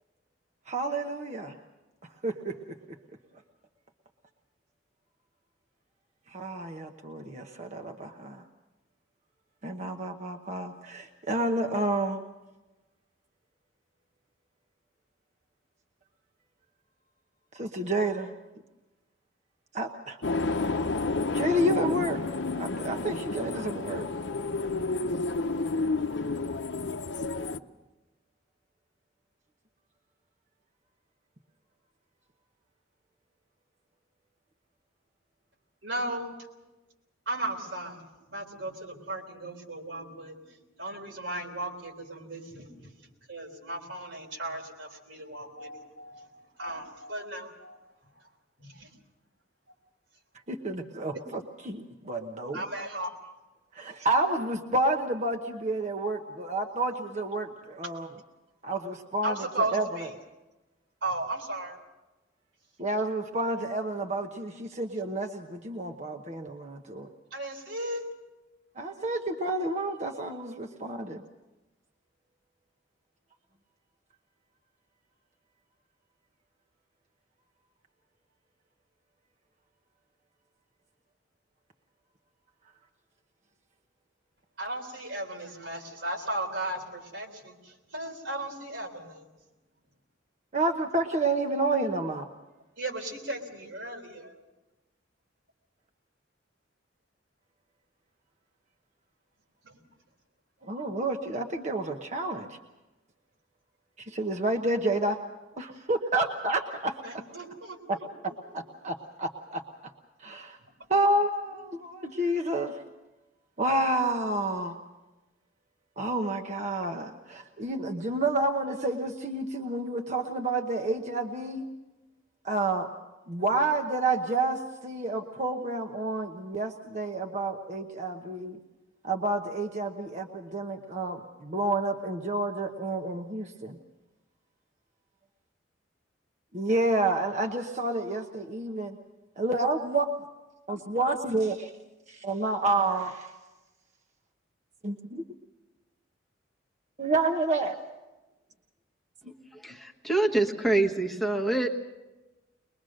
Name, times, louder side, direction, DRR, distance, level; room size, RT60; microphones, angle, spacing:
voice 1, 0.7-1.6 2.2-2.6 6.3-8.4 9.6-12.2 17.5-18.3 19.7-20.2 21.3-22.2 22.5-24.1 50.5-51.4 51.7-52.6 53.7-58.1 58.6-59.8 62.8-67.1 68.8-71.2 90.5-92.3 100.6-102.6 104.0-105.2 105.6-106.9 108.5-109.6 110.2-110.6 110.9-112.7 113.6-114.8 116.0-121.7 122.4-122.9 123.3-128.6 129.0-133.8 136.5-139.0 139.4-140.1 140.7-141.7 142.1-143.3 144.8-145.2 147.0-147.8, right 2 dB, 40° right, 4 dB, 1.1 m, -29 dB
sound 1, 20.2-27.6, left 3 dB, 70° left, 0.8 m, -30 dB
voice 2, 35.8-36.3 37.3-40.4 40.8-42.9 43.3-46.3 46.6-47.8 48.6-48.9 52.5-53.3 56.1-56.4 59.2-60.2 61.0-61.8 67.3-68.1 84.6-89.3 92.8-94.3 99.6-99.8 107.0-108.6, right 1 dB, 85° right, 2 dB, 3.8 m, -36 dB
voice 3, 149.5-151.7, right 2 dB, ahead, 1 dB, 1.3 m, -26 dB
22.5 x 22.0 x 6.5 m, 1.1 s
head